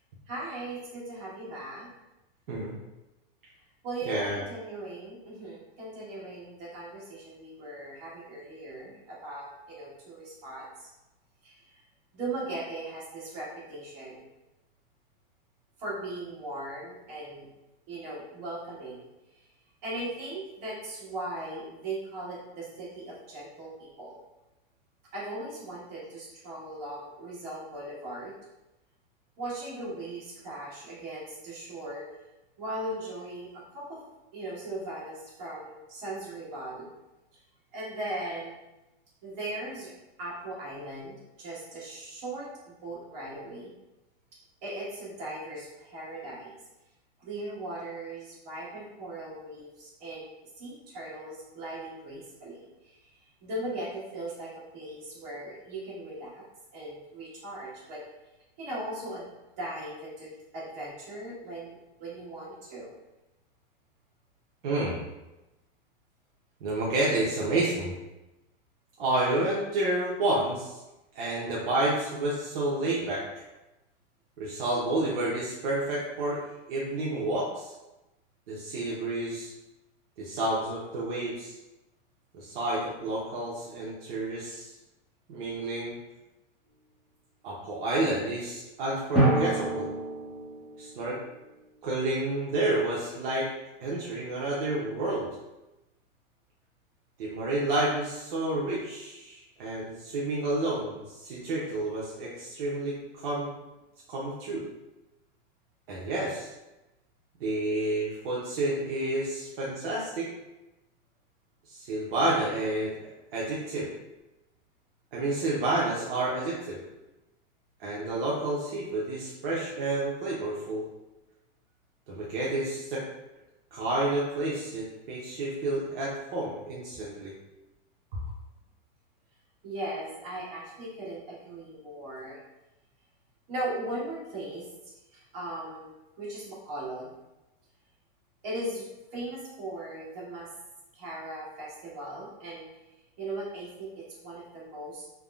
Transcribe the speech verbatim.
Hi, it's good to have you back. Well, you know, Yeah. continuing, mhm, continuing the conversation we were having earlier about, you know, tourist spots. Dumaguete has this reputation for being warm and, you know, welcoming. And I think that's why they call it the city of gentle people. I've always wanted to stroll along Rizal Boulevard, watching the waves crash against the shore while enjoying a cup of, you know, Sylvanas from Sans Rival. And then there's Apo Island, just a short boat ride away. I- It's a diver's paradise. Clear waters, vibrant coral reefs, and sea turtles gliding gracefully. Dumaguete feels like a place where you can relax and recharge, but you know, also a dive into adventure when when you want to. Hmm. The Mogete is amazing. I went there once, and the vibes was so laid back. Rizal Boulevard is perfect for evening walks. The sea breeze, the sounds of the waves, the sight of locals and tourists mingling. Apo Island is unforgettable. Snorkeling there was like entering another world. The marine life is so rich, and swimming alone sea turtle was extremely com- common through. And yes, the food scene is fantastic, Silvana and addictive. I mean, Silvanas are addictive, and the local seafood is fresh and flavorful. The Maget is the kind of place that makes you feel at home instantly. Yes, I actually couldn't agree more. Now, one more place, um, which is Bacolod. It is famous for the Mascara Festival, and you know what? I think it's one of the most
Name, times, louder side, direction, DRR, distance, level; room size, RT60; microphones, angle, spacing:
voice 1, 0.3-1.9 3.8-10.9 11.4-11.8 12.1-14.2 15.8-17.5 17.9-19.0 19.8-24.2 25.1-28.3 29.4-32.0 32.6-34.0 34.3-36.9 37.7-38.6 39.2-39.9 40.2-43.7 44.6-46.6 47.2-50.3 50.6-53.1 53.4-56.4 56.7-58.0 58.6-59.3 59.6-62.9 129.6-132.4 133.5-134.7 135.1-137.1 138.4-140.5 140.9-142.7 143.2-145.0, right 1 dB, 45° right, -7 dB, 1.3 m, -38 dB
voice 2, 4.1-4.4 64.6-65.0 66.6-67.9 69.0-70.8 71.1-73.2 74.4-77.7 78.5-79.5 80.2-81.6 82.3-84.7 85.3-86.0 87.4-89.9 90.8-91.2 91.8-93.5 93.8-95.3 97.2-103.5 104.1-104.6 105.9-106.5 107.4-110.3 111.7-113.9 115.1-116.8 117.8-120.8 122.1-123.0 123.7-127.3 128.1-128.2, right 2 dB, 75° right, -6 dB, 0.7 m, -30 dB
Drum, 89.1-91.4, right 2 dB, ahead, 0.7 m, -27 dB
3.4 x 2.1 x 2.3 m, 0.99 s
supercardioid pair, 155°, 29 cm